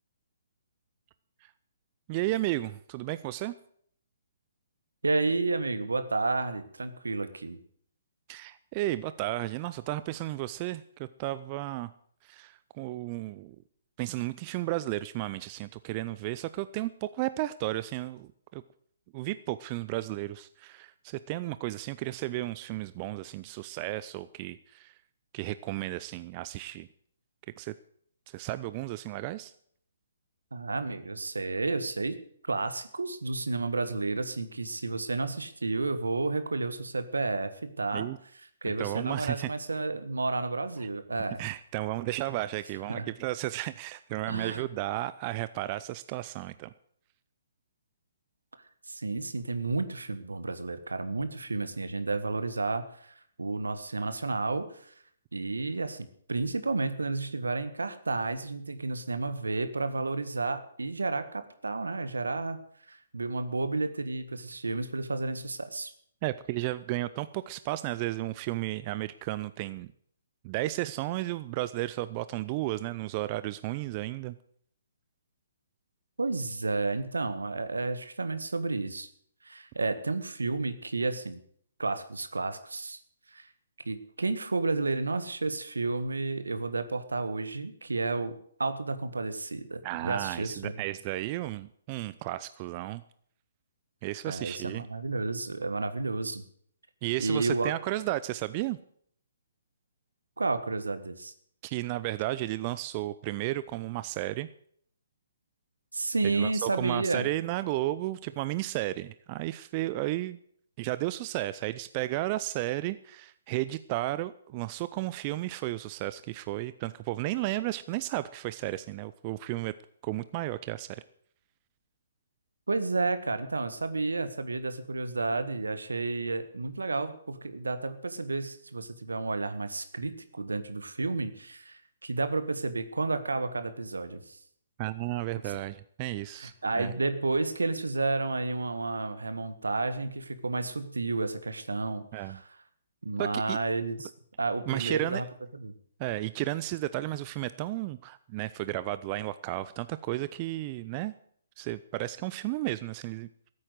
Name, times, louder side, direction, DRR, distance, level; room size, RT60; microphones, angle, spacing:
voice 1, 2.1-3.5 8.3-11.9 12.2-13.6 14.0-18.6 19.1-24.9 25.3-26.9 27.6-27.7 28.3-29.5 37.9-38.2 38.8-39.5 41.4-46.7 66.2-69.9 70.4-74.3 89.8-93.0 94.0-94.8 97.0-98.8 101.6-104.5 106.3-110.4 110.8-119.7 120.0-121.0 134.8-136.9 142.1-142.4 143.2-143.6 144.7-145.2 146.0-151.1 151.6-153.3, right 17 dB, 35° right, 14 dB, 0.5 m, -33 dB
voice 2, 5.0-7.6 30.5-32.2 32.5-38.1 38.6-41.4 42.9-43.1 44.3-44.7 48.9-54.9 55.3-62.6 62.9-65.9 76.2-79.1 79.4-81.4 81.8-83.0 83.3-83.5 83.8-88.3 88.6-90.7 94.3-96.4 97.2-97.7 100.4-101.3 105.9-107.3 122.7-134.4 136.4-142.4 143.0-144.1 144.4-145.2 145.5-145.7, right 3 dB, 80° right, 11 dB, 1.6 m, -31 dB
14.5 x 8.6 x 8.0 m, 0.62 s
figure-of-eight pair, 135°, 0 cm